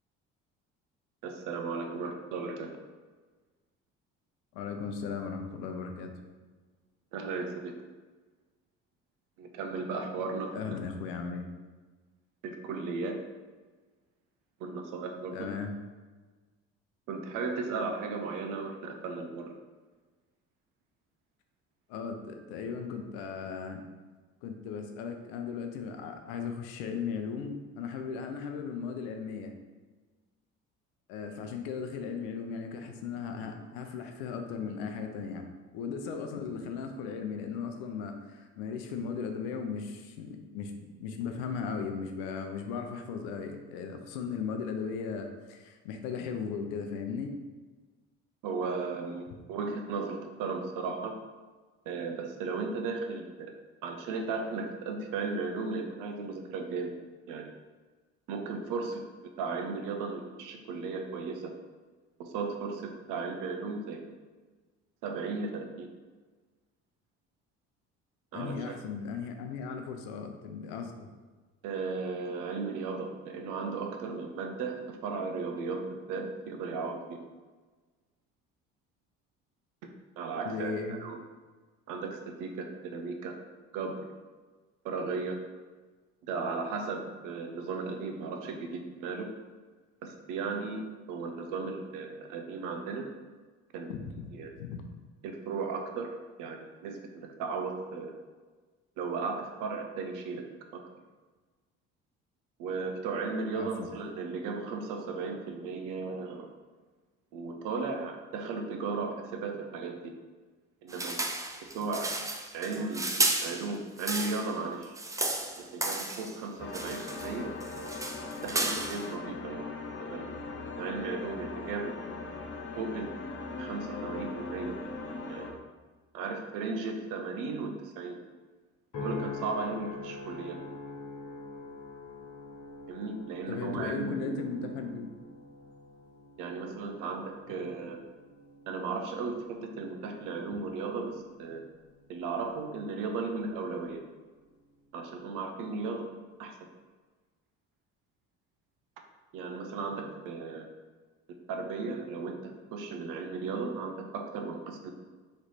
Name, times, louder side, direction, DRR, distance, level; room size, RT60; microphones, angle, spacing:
voice 1, 1.2-2.7 7.1-7.7 9.4-10.5 12.4-13.2 14.6-15.5 17.1-19.6 48.4-51.1 51.9-53.5 53.8-56.9 57.3-57.5 58.3-59.0 59.4-61.5 62.2-64.0 65.0-65.9 68.3-68.8 71.6-77.3 80.2-81.2 81.9-83.4 83.7-84.0 84.8-85.4 86.2-89.3 90.0-93.1 93.7-93.9 94.3-94.5 95.2-96.1 96.4-98.2 99.0-100.4 100.7-100.8 102.6-106.5 107.3-110.1 110.8-111.3 111.6-112.1 112.5-113.1 113.4-115.0 115.6-117.5 118.4-120.3 120.8-122.0 122.8-123.2 123.6-124.7 125.3-125.5 126.1-128.2 129.0-130.6 132.9-134.3 134.6-134.7 136.4-138.0 138.7-141.6 142.1-144.0 144.9-146.1 146.4-146.6 149.3-150.7 151.5-154.9, right 4 dB, 75° right, 4 dB, 0.7 m, -35 dB
voice 2, 4.5-6.1 10.5-11.5 15.3-15.7 21.9-23.8 24.4-29.5 31.1-47.4 68.3-71.1 80.4-81.0 93.9-94.3 94.6-94.9 103.5-103.9 133.5-135.1 137.6-137.7, left 5 dB, 85° left, 5 dB, 0.6 m, -37 dB
sound 1, 110.9-114.5 114.8-116.4 116.7-117.3 117.6-119.1, right 2 dB, 10° right, 0.4 m, -33 dB
sound 2, 116.6-125.5, left 3 dB, 35° left, 0.7 m, -40 dB
sound 3, 128.9-143.4 143.9-144.4, left 3 dB, 60° left, 1.1 m, -46 dB
3.2 x 3.0 x 4.1 m, 1.3 s
supercardioid pair, 65°, 32 cm